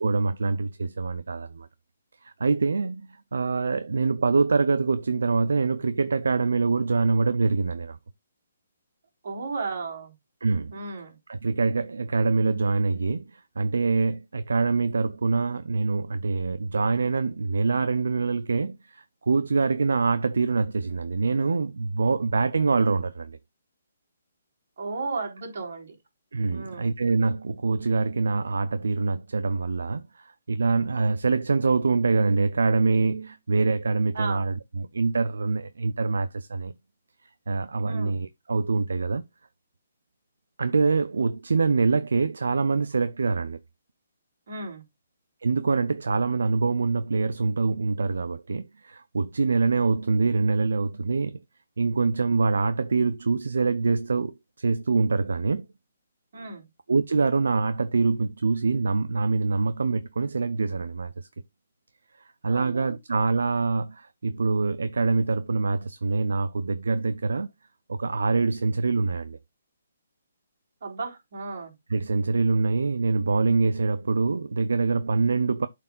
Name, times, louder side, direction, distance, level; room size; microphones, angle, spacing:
voice 1, 0.0-1.7 2.2-8.0 10.4-10.8 11.3-23.4 26.3-36.7 37.5-39.2 40.6-43.6 45.4-51.4 51.8-55.7 56.9-61.3 62.4-67.5 67.9-69.4 71.9-75.7, right 4 dB, 75° right, 0.5 m, -25 dB
voice 2, 9.2-10.1 10.7-11.2 24.8-26.0 26.5-26.9 34.1-34.5 37.8-38.2 44.5-44.8 56.3-56.7 62.5-63.0 70.8-71.7, right 3 dB, 60° right, 3.6 m, -34 dB
12.0 x 4.5 x 2.4 m
figure-of-eight pair, 140°, 0 cm